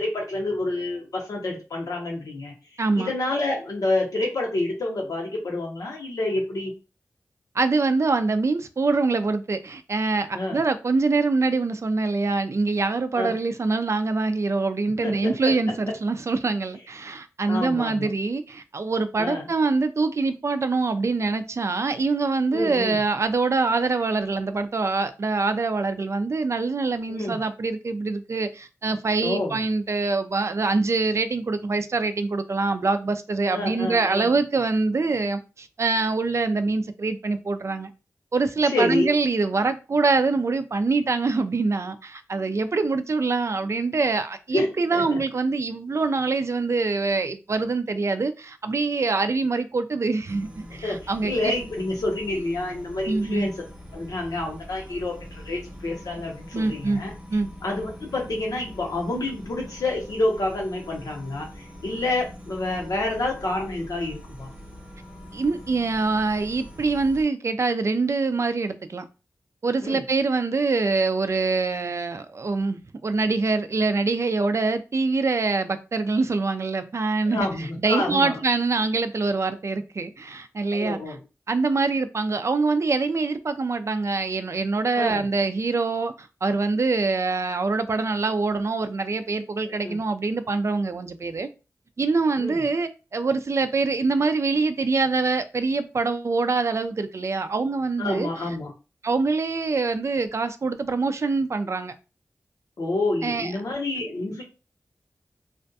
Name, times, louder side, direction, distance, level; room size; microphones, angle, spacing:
voice 1, 0.0-2.5 2.9-6.7 10.3-10.6 13.2-13.4 15.0-15.7 17.5-18.1 19.2-19.5 22.5-23.0 27.1-27.4 29.2-29.6 33.5-34.3 38.7-39.1 44.5-45.2 50.7-53.5 53.9-57.1 57.6-64.5 69.8-70.0 77.3-78.4 80.7-81.2 84.9-85.2 89.8-90.0 92.4-92.6 98.0-98.7 102.8-104.4, left 2 dB, 85° left, 0.8 m, -28 dB
voice 2, 2.8-3.1 7.6-37.9 38.3-51.3 53.1-53.5 56.5-57.0 57.3-57.5 65.3-69.0 69.6-81.0 81.5-91.5 92.0-98.3 99.0-102.0 103.2-103.5, right 3 dB, 50° right, 0.3 m, -24 dB
sound 1, 50.3-67.2, equal, 20° right, 0.9 m, -43 dB
2.4 x 2.2 x 2.6 m
cardioid pair, 50°, 6 cm